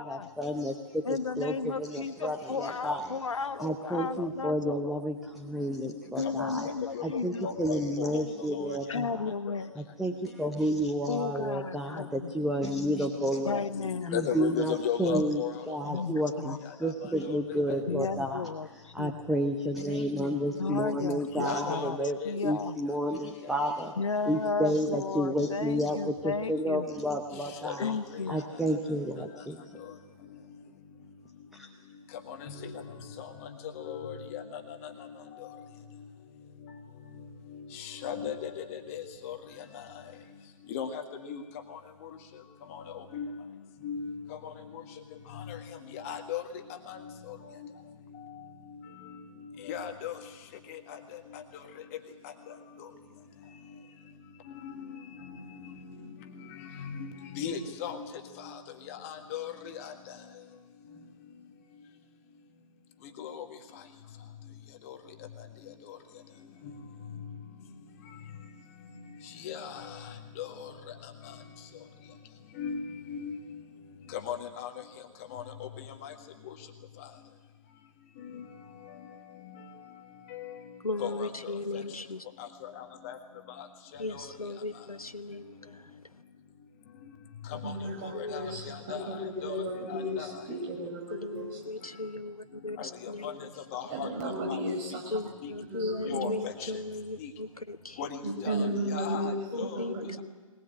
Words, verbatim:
our son that's sick In and the name broken of and the Jesus, brother, pour Lord out, God. pour out, I oh thank God, you on for that, your oh Lord. loving kindness, Lord In the God. name of I thank you for your mercy, Lord Jesus, have God. your way. I thank you for who you Oh are, Lord God, God, that you are immutable, Lord. right now. You do not change, God. You are consistently good, Lord Yes, God. Lord. I praise your name on this Ah, yes, morning, God, and yes, every, each yes. morning, Father. Each Yes, day that you Lord. wake me Thank up you, with your thank finger of you, love, Lord God. thank you. I thank you, Lord Jesus. Come on and sing a new song unto the Lord. You don't have to mute. Come on and worship. Come on and open your mics. Come on and worship Him. Honor Him. Yadori amansoriata. Yadoshike adore ebi adoriata. Be exalted, Father. Yadori adai. We glorify you, Father. Yadori amandi adoriata. Yador amansoriata. Come on and honor Him. Come on and open your mics and worship the Father. Glory to your name, Jesus. Yes, Lord, we bless your name, God. Come on and pour it out. Glory to your wondrous name. The abundance of the heart of our speak. Your affections speak what He's done.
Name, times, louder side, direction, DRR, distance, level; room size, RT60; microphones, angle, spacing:
voice 1, 0.0-1.0 1.4-3.0 3.6-6.7 7.0-7.3 7.6-9.3 9.8-13.6 14.1-16.5 16.8-18.5 18.9-22.2 22.4-23.9 24.3-27.8 28.3-29.6 31.6-31.7, equal, ahead, 1 dB, 0.8 m, -31 dB
voice 2, 1.0-5.0 6.2-7.5 8.9-9.7 11.1-12.3 13.4-14.1 15.9-16.6 17.9-19.2 20.6-22.0 22.2-22.7 24.0-26.9 27.8-28.4, left 5 dB, 60° left, 11 dB, 1.0 m, -34 dB
voice 3, 2.6-3.0 5.9-9.0 9.5-9.6 11.9-12.0 12.5-12.7 13.1-13.2 13.5-15.8 16.6-17.8 21.2-22.3 23.0-23.2 25.5-25.6 26.3-26.4 27.6-28.4 29.8-29.9 32.3-35.6 37.1-37.2 37.5-39.9 40.7-41.4 41.7-42.1 42.7-43.3 43.8-44.8 45.3-46.4 46.7-47.7 48.2-50.2 50.7-51.4 51.8-52.0 52.2-52.9 54.6-58.1 58.4-58.6 58.9-60.2 63.2-63.5 64.8-65.0 65.9-66.0 66.6-66.7 67.1-67.2 69.2-71.4 72.6-73.4 74.1-74.7 75.3-75.7 76.0-76.1 76.4-76.5 77.0-77.1 78.3-78.4 79.4-79.6 80.3-80.6 81.0-81.8 82.4-83.2 83.5-83.7 83.9-84.2 87.5-90.4 92.8-93.3 93.7-94.1 94.5-94.6 94.9-95.0 95.4-95.5 96.1-96.8 97.2-97.3 98.0-99.8, left 8 dB, 25° left, 5 dB, 1.7 m, -38 dB
voice 4, 80.8-82.2 84.0-86.2 88.1-88.5 88.9-89.0 91.1-93.5 95.1-98.0 99.5-100.2, left 2 dB, 90° left, 10 dB, 1.2 m, -37 dB
voice 5, 87.6-91.5 91.8-92.0 93.9-95.2 95.7-96.3 98.2-99.4 99.7-100.2, right 1 dB, 25° right, 2 dB, 4.7 m, -34 dB
21.0 x 20.0 x 8.7 m, 1.4 s
figure-of-eight pair, 140°, 18 cm